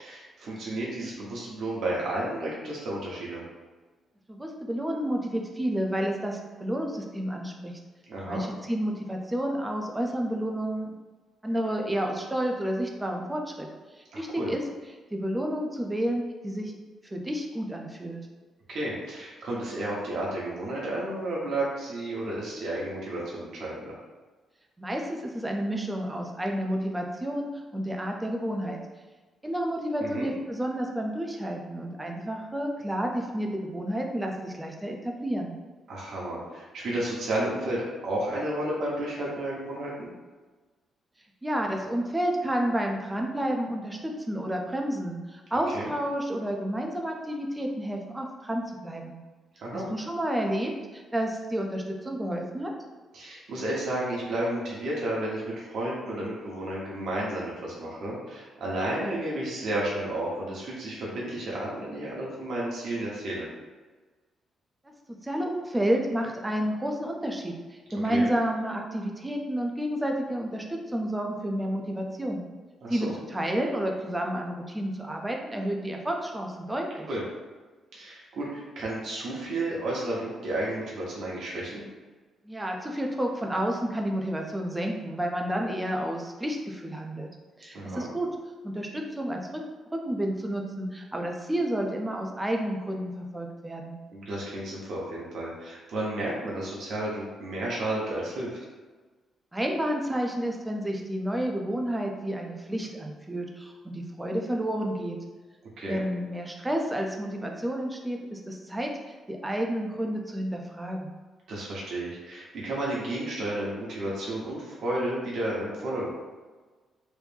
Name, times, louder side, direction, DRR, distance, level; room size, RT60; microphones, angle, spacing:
voice 1, 0.0-3.4 8.1-8.4 14.1-14.5 18.7-23.9 30.0-30.3 35.9-40.1 45.7-45.9 49.6-49.9 53.1-63.5 68.0-68.3 72.8-73.1 77.1-77.2 77.9-81.8 87.7-88.1 94.1-98.5 105.8-106.0 111.5-116.1, right 1 dB, 60° right, -5 dB, 0.9 m, -32 dB
voice 2, 4.3-7.7 8.3-10.9 11.4-13.7 14.0-14.6 15.1-16.7 17.0-18.2 24.8-28.8 29.4-35.5 41.4-49.2 49.7-52.7 65.1-72.4 72.9-77.1 82.4-87.3 87.6-88.3 88.6-89.6 89.9-94.0 99.5-105.2 105.8-111.1, equal, 10° right, 1 dB, 0.4 m, -30 dB
3.1 x 2.6 x 3.4 m, 1.3 s
cardioid pair, 145°, 0 cm